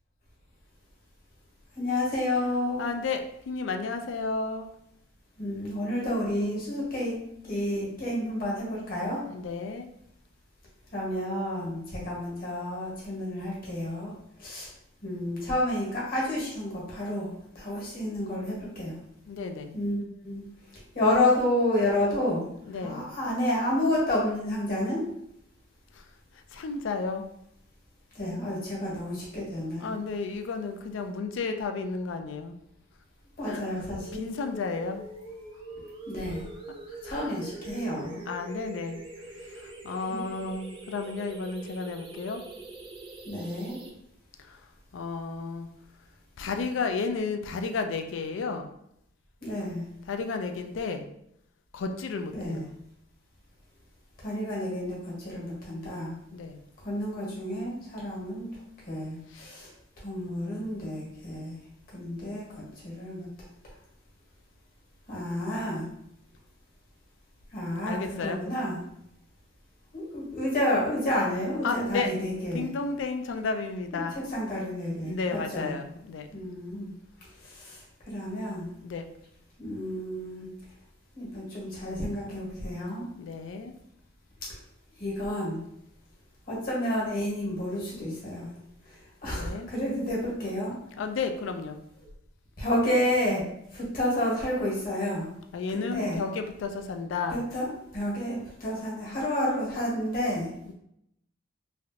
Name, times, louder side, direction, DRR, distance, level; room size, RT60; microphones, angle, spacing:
voice 1, 1.7-2.9 5.4-7.2 7.4-9.2 10.9-14.1 14.4-14.7 15.0-18.9 19.7-20.4 20.9-22.5 22.8-25.0 28.1-29.9 33.4-34.3 36.1-36.4 37.0-38.2 40.1-40.2 43.2-43.8 49.4-49.8 52.3-52.6 54.2-56.1 56.8-58.5 58.9-59.7 60.0-61.6 61.9-63.3 65.1-65.9 67.5-68.8 69.9-72.7 74.1-75.8 76.3-76.9 77.4-77.8 78.1-78.7 79.6-80.5 81.1-83.1 85.0-85.6 86.5-88.5 89.2-90.8 92.6-93.4 93.7-95.3 95.7-96.2 97.3-97.7 97.9-100.5, left 1 dB, 50° left, -5 dB, 1.3 m, -30 dB
voice 2, 2.8-4.7 9.3-9.9 19.3-19.8 22.7-23.1 26.0-26.1 26.5-27.2 29.8-32.5 33.5-33.6 34.1-35.0 37.1-37.3 38.3-39.0 39.5-42.4 44.4-44.6 44.9-45.7 46.4-48.7 50.1-51.1 51.7-52.7 56.3-56.6 59.3-59.5 67.8-68.4 71.6-72.1 72.5-74.2 75.0-76.3 78.8-79.0 83.2-83.7 89.3-89.7 91.0-91.8 95.5-97.4, left 4 dB, 65° left, 6 dB, 0.4 m, -32 dB
sound 1, 33.9-43.9, right 2 dB, 25° right, 0.4 m, -44 dB
3.2 x 2.4 x 2.7 m, 0.76 s
head